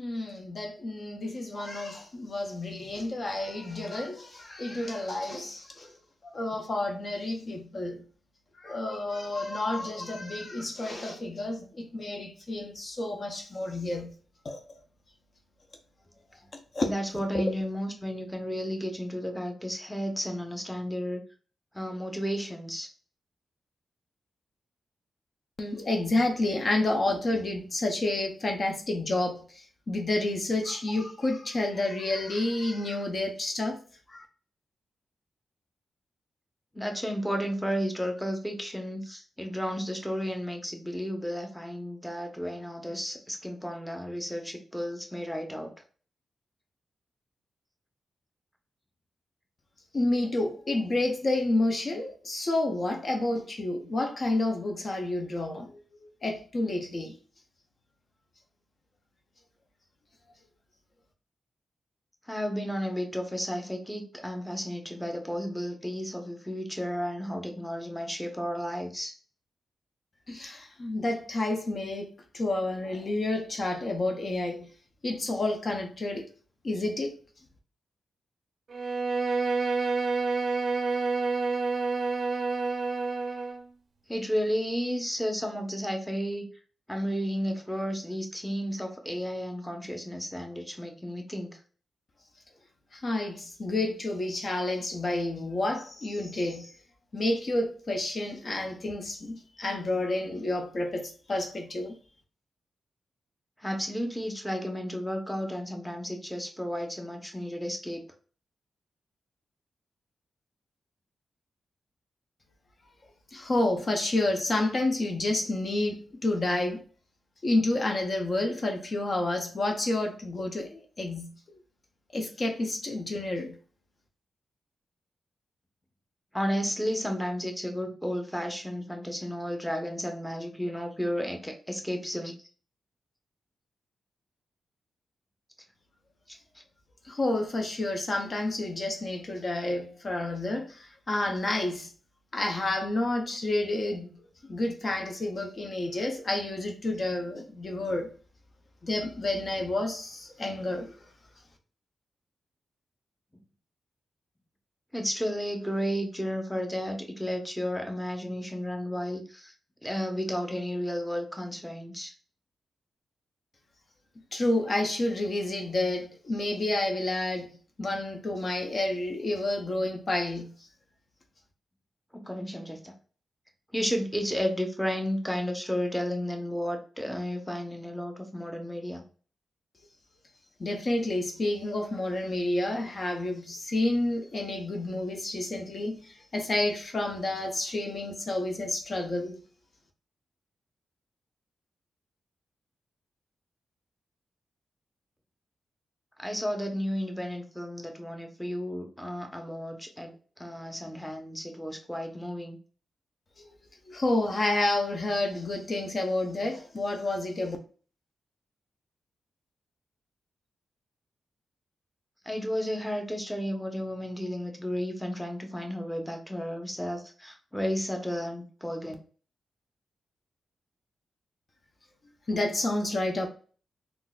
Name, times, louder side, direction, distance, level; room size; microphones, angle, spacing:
voice 1, 0.0-5.9 6.2-8.0 8.5-14.1 14.4-14.8 16.7-16.9 17.3-17.4 25.6-33.8 34.1-34.3 49.9-57.2 70.3-74.7 75.0-76.3 76.6-77.1 92.9-96.7 97.1-102.0 113.3-116.8 117.4-121.6 122.1-123.6 137.0-141.9 142.3-144.2 144.4-148.1 148.8-151.1 164.3-170.7 180.6-189.4 203.4-203.5 203.9-207.6 222.3-223.3, left 2 dB, 45° left, 0.5 m, -30 dB
voice 2, 16.9-21.2 21.7-22.9 36.7-45.7 62.3-69.2 84.1-86.5 86.9-91.6 103.6-108.0 126.3-132.5 136.3-136.6 154.9-159.5 159.8-162.1 172.1-172.9 173.7-179.0 196.2-200.1 200.4-202.6 212.3-218.9, equal, 5° left, 0.7 m, -33 dB
Bowed string instrument, 78.7-83.6, right 4 dB, 60° right, 0.4 m, -28 dB
3.8 x 2.4 x 2.2 m
cardioid pair, 75°, 0 cm